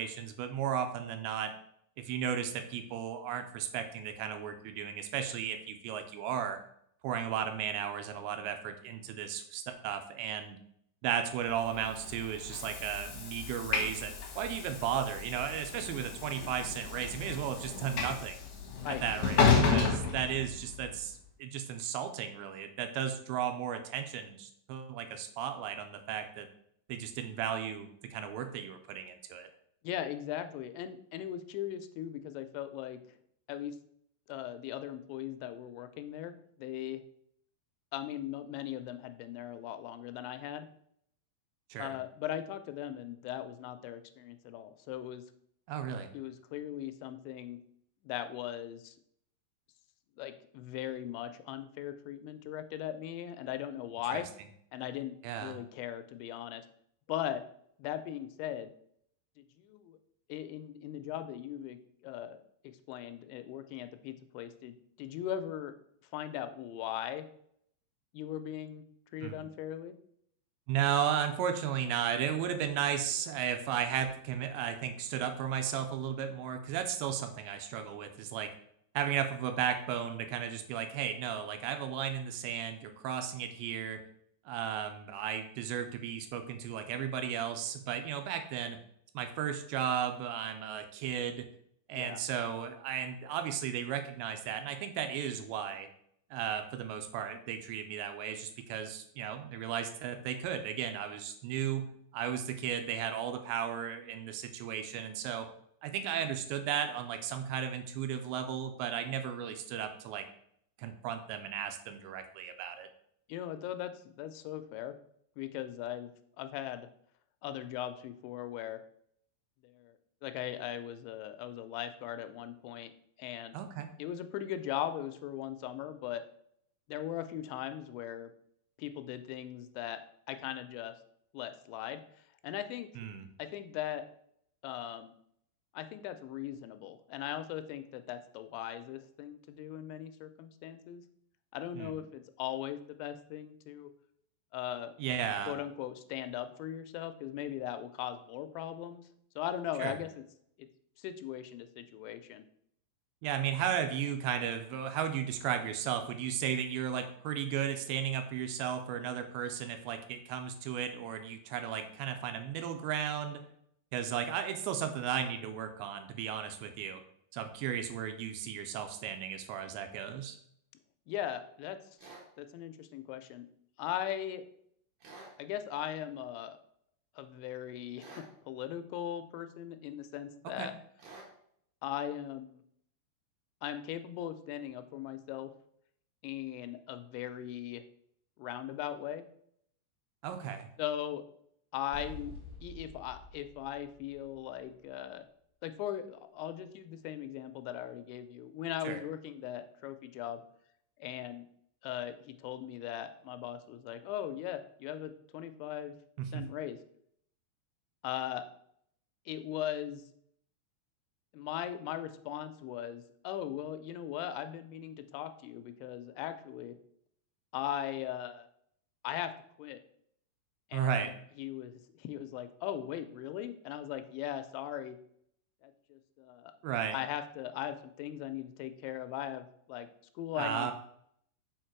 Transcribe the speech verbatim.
situations, but more often than not, if you notice that people aren't respecting the kind of work you're doing, especially if you feel like you are pouring a lot of man hours and a lot of effort into this stuff, and that's what it all amounts to is just like a meager raise. That why do you even bother? You know, and especially with a twenty-five cent raise, you may as well have just done nothing at that rate, because that is just that's it's just insulting, really. It, that does draw more attention, just put like a spotlight on the fact that they just didn't value the kind of work that you were putting into it. Yeah, exactly. And and it was curious too because I felt like at least uh, the other employees that were working there, they, I mean, m- many of them had been there a lot longer than I had. Uh, Sure. but I talked to them, and that was not their experience at all. So it was Oh, really? it was clearly something that was s- like very much unfair treatment directed at me, and I don't know why, Interesting. and I didn't Yeah. really care, to be honest. But that being said, did you I in in the job that you've e uh, explained, eh, working at the pizza place, did did you ever find out why you were being treated Hmm. unfairly? No, unfortunately not. It would have been nice if I had commit. I think stood up for myself a little bit more, because that's still something I struggle with. Is like having enough of a backbone to kind of just be like, hey, no, like I have a line in the sand. You're crossing it here. Um, I deserve to be spoken to like everybody else. But you know, back then it's my first job. I'm a kid, and Yeah. so and obviously they recognize that, and I think that is why uh, for the most part, they treated me that way. It's just because, you know, they realized that they could. Again, I was new, I was the kid, they had all the power in the situation. And so I think I understood that on like some kind of intuitive level, but I never really stood up to like confront them and ask them directly about it. You know what though? That's that's so fair because I've I've had other jobs before where they're like I I was a I was a lifeguard at one point, and Okay. it was a pretty good job. It was for one summer, but there were a few times where people did things that I kind of just let slide. And I think Hmm. I think that um I think that's reasonable. And I also think that that's the wisest thing to do in many circumstances. I don't know Hmm. if it's always the best thing to uh quote Yeah, unquote stand up for yourself because maybe that will cause more problems. So I don't know. I sure. guess it's it's situation to situation. Yeah, I mean, how have you kind of, uh, how would you describe yourself? Would you say that you're like pretty good at standing up for yourself or another person if like it comes to it, or do you try to like kind of find a middle ground? Because like I, it's still something that I need to work on, to be honest with you. So I'm curious where you see yourself standing as far as that goes. Yeah, that's that's an interesting question. I I guess I am a a very political person in the sense that Okay. I am I'm capable of standing up for myself in a very roundabout way. Okay. So I I if I if I feel like, uh like for I'll just use the same example that I already gave you. When I was Sure. working that trophy job and, uh, he told me that my boss was like, "Oh, yeah, you have a twenty-five cent raise." Uh, it was my my response was, "Oh, well, you know what? I've been meaning to talk to you because actually I, uh, I have to quit." And Right. he was he was like, "Oh, wait, really?" And I was like, "Yeah, sorry. That's just, uh, Right. I have to I have some things I need to take care of. I have, like, school I need." Ah.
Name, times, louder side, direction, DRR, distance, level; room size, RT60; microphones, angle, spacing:
voice 1, 0.0-1.5 2.0-6.6 7.0-10.6 11.0-18.4 18.9-26.5 26.9-29.5 41.7-42.0 45.7-46.1 54.1-54.2 55.2-55.6 69.2-69.4 70.7-78.5 79.0-84.0 84.5-88.8 89.2-91.5 91.9-95.9 96.3-105.5 105.8-110.3 110.8-112.9 123.5-123.9 133.0-133.3 141.7-141.9 145.0-145.5 149.8-150.0 153.2-163.4 163.9-167.0 167.3-170.4 180.4-180.7 190.2-190.7 198.8-199.0 206.2-206.5 220.7-221.1 226.6-227.0 230.4-230.7, right 9 dB, 85° right, 7 dB, 2.8 m, -35 dB
Train / Sliding door, 11.7-21.0, left 5 dB, 70° left, 1.9 m, -32 dB
voice 2, 29.8-33.2 33.5-33.8 34.3-37.0 37.9-40.7 41.8-45.2 46.1-47.6 48.0-49.0 50.2-54.3 54.7-56.7 57.1-57.4 57.8-58.7 59.6-60.0 60.3-62.4 62.6-65.7 66.1-67.3 68.1-68.8 69.1-69.9 91.9-92.2 113.3-115.0 115.4-116.1 116.4-116.9 117.4-118.8 119.6-122.9 123.2-123.6 124.0-126.2 126.9-128.3 128.8-130.0 130.3-130.9 131.3-132.0 132.4-132.9 133.4-134.0 134.6-135.1 135.7-141.0 141.5-143.9 144.5-144.9 145.5-149.0 149.4-150.2 150.6-150.7 151.0-152.5 171.1-171.8 172.4-173.5 173.8-174.4 175.4-176.6 177.2-180.7 181.8-182.6 183.6-185.5 186.2-187.8 188.4-189.2 190.8-191.2 191.7-192.3 192.6-195.2 195.6-200.4 201.0-201.5 201.8-205.9 206.3-206.8 208.0-208.4 209.3-210.0 211.3-216.8 217.5-218.5 219.0-219.3 219.6-219.8 220.7-221.1 221.4-225.0 225.6-226.5 226.9-229.9 230.2-230.7, left 11 dB, 85° left, 10 dB, 2.8 m, -39 dB
sound 1, 172.0-172.3 175.0-175.4 178.0-178.3 181.0-181.3, right 2 dB, 55° right, 2.4 m, -50 dB
sound 2, 191.9-194.9, left 2 dB, 40° right, 1.1 m, -48 dB
6.5 x 4.6 x 4.5 m, 0.67 s
omnidirectional pair, 5.2 m